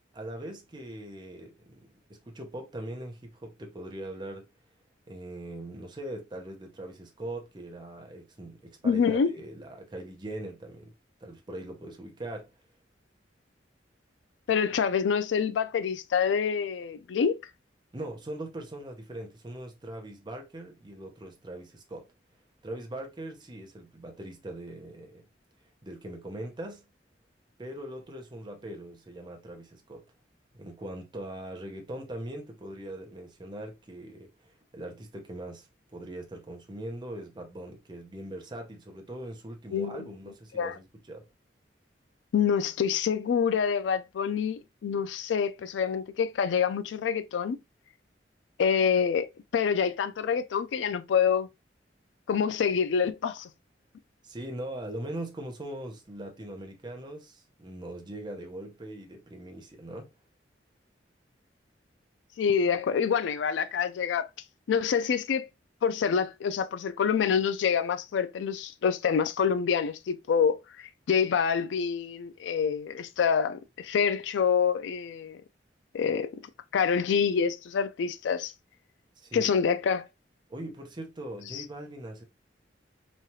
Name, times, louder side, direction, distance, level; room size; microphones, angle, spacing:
voice 1, 0.1-4.5 5.1-10.9 11.2-12.5 17.9-22.1 22.6-25.2 25.8-26.9 27.6-30.0 30.6-41.3 54.2-60.1 79.2-79.5 80.5-82.2, right 1 dB, 25° right, 0.6 m, -41 dB
voice 2, 8.8-9.3 14.5-17.4 39.7-40.1 40.5-40.8 42.3-47.6 48.6-51.5 52.3-53.5 62.4-64.3 64.7-65.5 65.8-75.4 75.9-76.3 76.7-78.5 79.3-80.0 81.5-81.6, left 6 dB, 85° left, 0.3 m, -26 dB
3.1 x 2.3 x 2.7 m
head